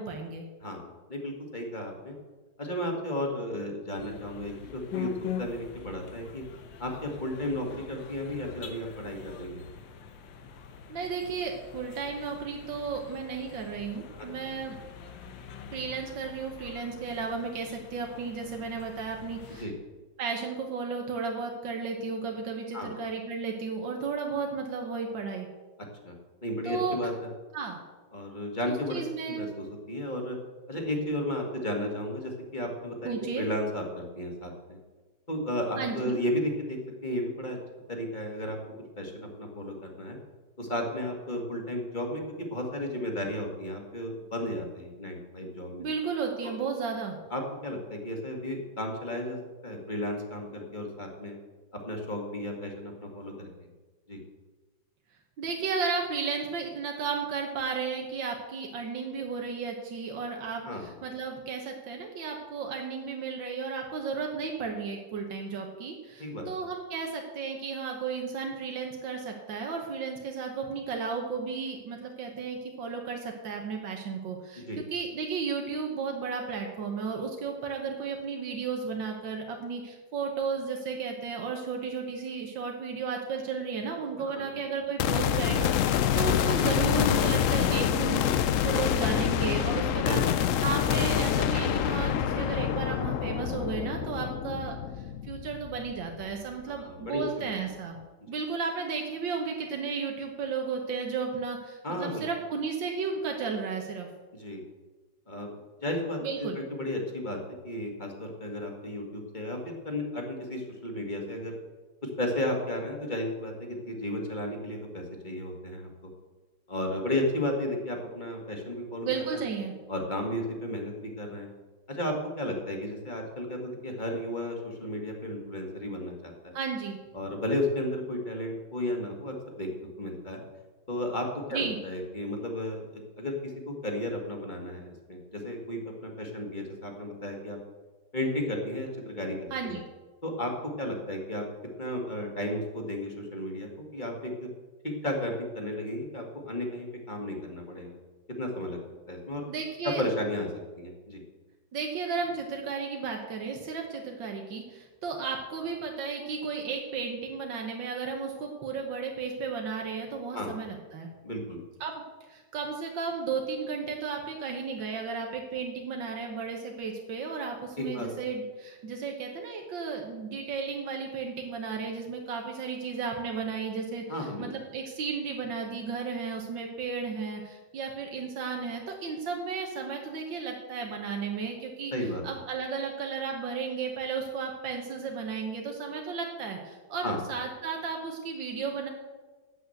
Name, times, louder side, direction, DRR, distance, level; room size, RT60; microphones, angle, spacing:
voice 1, 0.0-0.5 10.9-14.8 15.7-19.7 20.2-25.5 26.6-27.0 27.5-27.8 28.7-29.4 33.0-33.4 35.8-36.2 45.8-47.2 55.4-74.6 74.9-88.3 88.6-90.3 90.6-98.0 98.3-104.1 106.2-106.6 119.0-119.7 126.5-127.0 131.5-131.8 139.5-139.8 149.5-150.0 151.7-161.1 161.8-181.9 182.2-188.9, right 5 dB, 85° right, 1 dB, 1.9 m, -34 dB
voice 2, 0.6-2.1 2.6-5.1 5.4-6.4 6.8-9.6 19.6-19.7 22.7-23.0 26.0-26.2 26.4-27.1 28.1-29.0 29.3-30.4 30.7-34.8 35.3-37.6 37.9-38.6 39.0-40.2 40.6-45.8 47.3-49.4 49.6-51.3 51.9-53.5 54.1-54.2 60.7-61.0 66.2-66.5 74.7-74.8 84.3-84.4 90.0-90.3 96.8-97.5 101.8-102.2 104.3-104.6 105.3-105.5 105.8-107.4 107.6-111.6 112.0-116.1 116.7-119.5 119.9-121.5 121.9-126.5 127.1-129.7 130.0-130.4 130.9-137.6 138.1-139.8 140.2-141.4 141.8-144.5 144.8-148.0 148.4-148.8 149.1-149.4 149.8-150.5 150.8-151.2 160.3-160.6 161.2-161.6 167.8-168.1 174.1-174.5 181.9-182.2 187.0-187.2, left 1 dB, 25° left, 1 dB, 2.0 m, -33 dB
sound 1, 4.0-19.7, left 8 dB, 90° left, 1.6 m, -44 dB
sound 2, 85.0-96.3, left 9 dB, 70° left, 0.7 m, -26 dB
9.7 x 8.3 x 7.9 m, 1.3 s
omnidirectional pair, 2.0 m